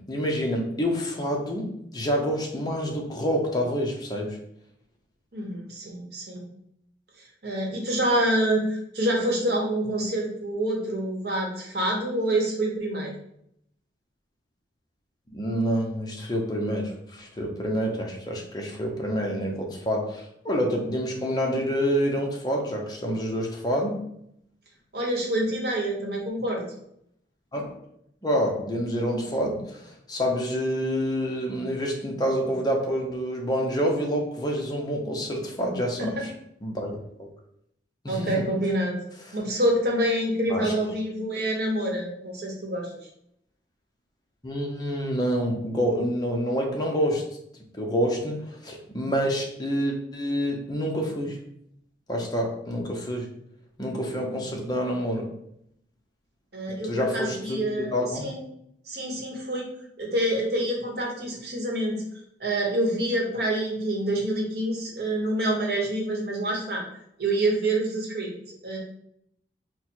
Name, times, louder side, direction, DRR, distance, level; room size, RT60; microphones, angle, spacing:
voice 1, 0.1-4.4 15.3-24.0 27.5-27.7 28.2-36.3 36.6-37.3 38.0-38.5 39.3-39.4 40.5-40.9 44.4-47.2 47.7-51.4 52.1-53.3 53.8-55.3 56.8-57.6 57.9-58.2, equal, 20° left, 0 dB, 0.7 m, -27 dB
voice 2, 5.3-6.5 7.2-13.1 24.9-26.7 36.0-36.3 38.1-39.0 39.3-42.9 56.5-58.4 58.9-59.7 60.0-62.0 62.4-66.8 67.2-68.3 68.6-68.8, right 1 dB, 60° right, 0 dB, 1.0 m, -27 dB
4.1 x 2.2 x 4.4 m, 0.74 s
head